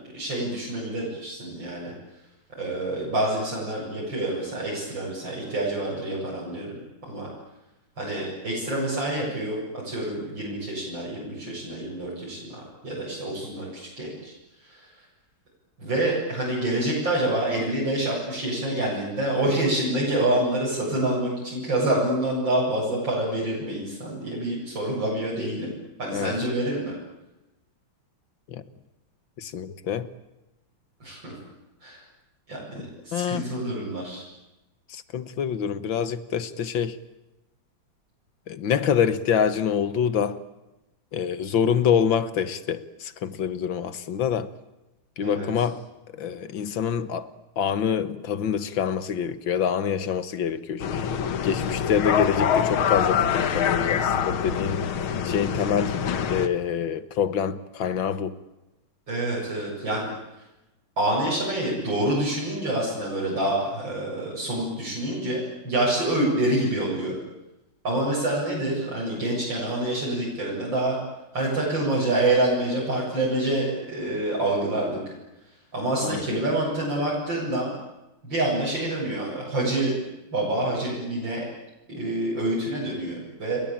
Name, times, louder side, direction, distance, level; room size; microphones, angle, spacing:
voice 1, 0.1-1.9 2.6-7.3 8.0-14.3 14.6-14.9 15.8-25.7 26.0-27.0 31.0-31.4 31.8-32.0 32.5-34.2 45.2-45.7 59.1-60.1 61.0-67.2 67.8-71.0 71.3-75.0 75.7-77.7 78.2-79.9 80.3-81.4 81.9-83.6, right 1 dB, 65° right, 8.5 m, -27 dB
voice 2, 29.4-30.1 33.1-33.5 34.9-37.0 38.5-40.4 41.1-44.5 45.2-45.8 46.1-47.3 47.6-51.1 51.4-54.8 55.2-56.0 56.3-58.3 76.0-76.4, left 8 dB, 70° left, 2.0 m, -26 dB
sound 1, 50.8-56.5, left 8 dB, 85° left, 2.2 m, -25 dB
30.0 x 22.0 x 8.9 m
omnidirectional pair, 2.3 m